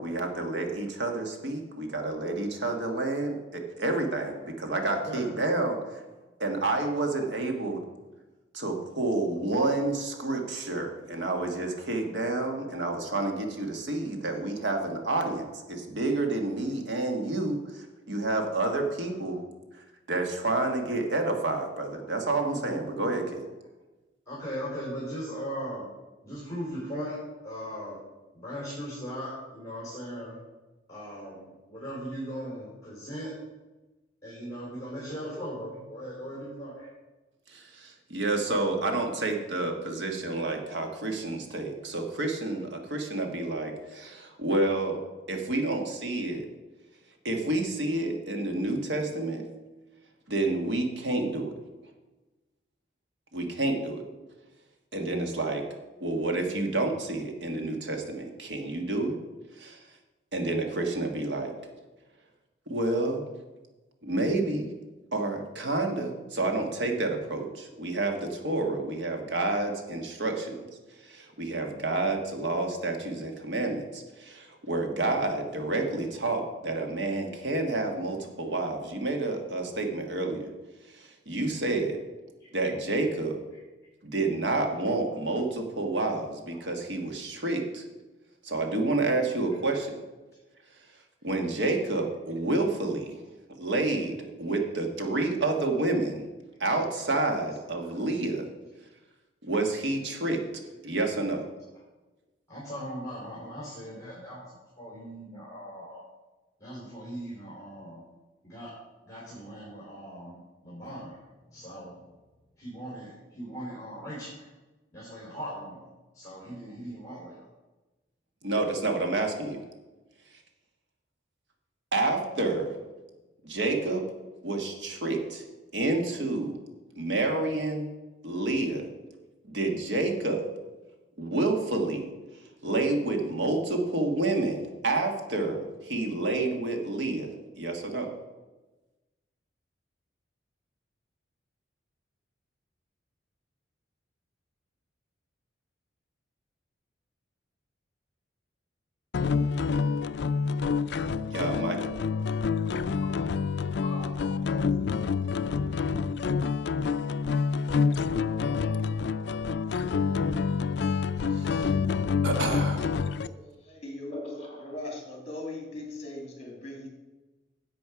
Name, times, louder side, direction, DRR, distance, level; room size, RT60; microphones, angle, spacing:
voice 1, 0.0-6.0 6.4-7.8 8.5-19.4 20.1-23.4 37.5-45.0 45.3-46.5 47.2-49.4 50.3-51.5 53.3-54.0 54.9-55.7 56.0-59.2 59.5-59.8 60.3-61.5 62.7-63.2 64.0-64.7 65.1-70.6 71.0-80.5 80.9-82.0 82.5-83.4 84.0-87.8 88.4-90.0 91.2-93.1 93.6-96.2 96.6-98.4 99.4-100.4 100.8-101.4 118.4-119.6 121.9-122.8 123.4-124.0 124.4-125.4 125.7-126.5 127.0-127.9 128.2-128.8 129.4-130.4 131.2-132.1 132.6-137.3 137.6-138.1 151.3-151.9 161.3-161.7 162.2-162.9, right 2 dB, 70° right, 3 dB, 1.6 m, -29 dB
voice 2, 22.5-22.8 24.3-25.9 26.2-27.2 27.4-28.0 28.3-30.4 30.9-33.3 34.2-36.9 82.4-82.5 102.5-104.4 104.8-106.0 106.6-108.0 108.4-108.7 109.0-110.3 110.6-111.1 111.5-111.9 112.6-114.5 114.9-115.8 116.1-117.4 153.0-153.1 153.8-154.4, equal, 15° left, -8 dB, 3.4 m, -39 dB
sound 1, 149.1-163.3, left 5 dB, 60° left, 0.4 m, -27 dB
voice 3, 163.4-166.9, left 1 dB, 35° left, 1 dB, 2.4 m, -39 dB
10.5 x 7.6 x 4.8 m, 1.1 s
head